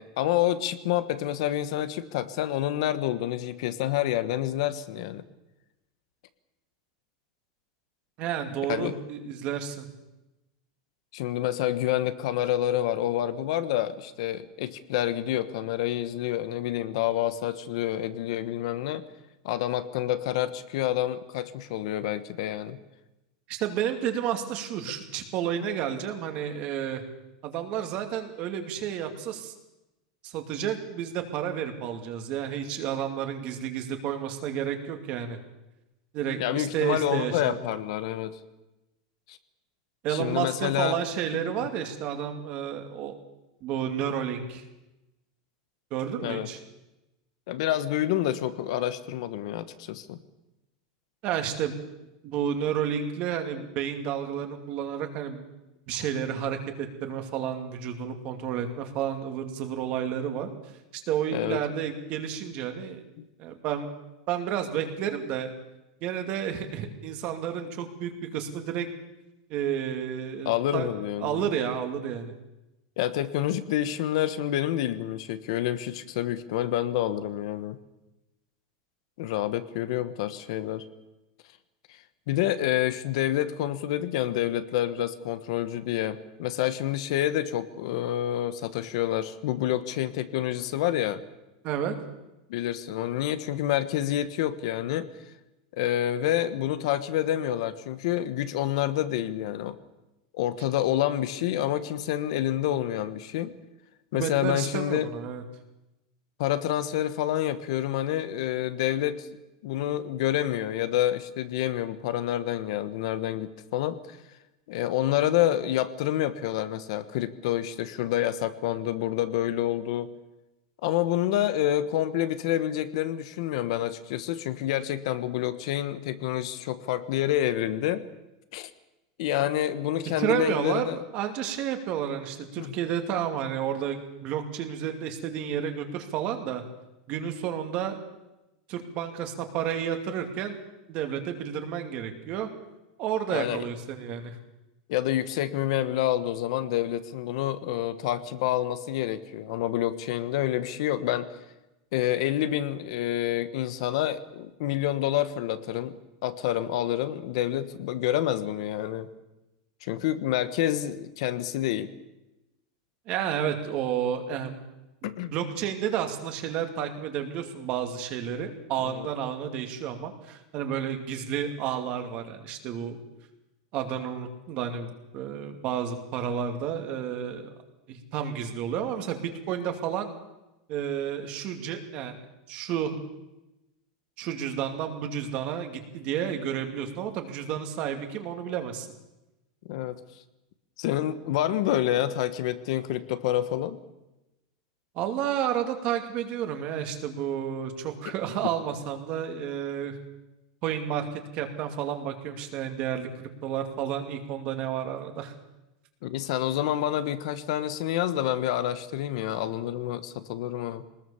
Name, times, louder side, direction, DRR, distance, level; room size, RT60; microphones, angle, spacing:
voice 1, 0.0-5.2 8.7-8.9 11.1-19.0 19.4-22.8 36.4-38.4 39.3-39.4 40.1-41.0 41.6-41.7 46.2-46.5 47.5-50.2 61.3-61.6 63.2-63.3 70.4-71.5 73.0-77.8 79.2-80.8 82.3-91.2 92.5-95.1 95.7-99.8 100.3-103.5 104.1-105.1 106.4-109.3 109.6-114.2 114.7-120.1 120.8-128.1 128.5-128.7 129.2-131.0 132.6-132.7 143.3-143.7 144.9-151.4 151.9-155.9 156.2-159.1 159.8-161.9 165.0-165.3 168.9-169.1 189.7-190.0 190.8-193.8 206.0-210.8, left 12 dB, 65° left, 12 dB, 1.3 m, -28 dB
voice 2, 8.2-9.9 23.5-27.0 27.4-29.5 30.2-35.4 36.1-37.6 40.0-43.1 43.6-44.6 45.9-46.6 51.2-51.8 52.2-55.4 55.9-60.5 60.9-63.0 63.4-63.9 64.3-65.5 66.0-68.9 69.5-70.9 71.2-72.3 91.6-92.0 104.1-105.4 130.2-136.6 137.1-138.0 138.7-140.6 140.9-142.5 143.0-144.4 163.1-164.5 165.0-173.0 173.7-177.5 177.9-180.1 180.7-182.2 182.5-183.0 184.2-188.9 195.0-200.0 200.6-205.3, right 9 dB, 40° right, 6 dB, 2.6 m, -31 dB
22.5 x 20.0 x 7.2 m, 0.97 s
supercardioid pair, 165°, 3 cm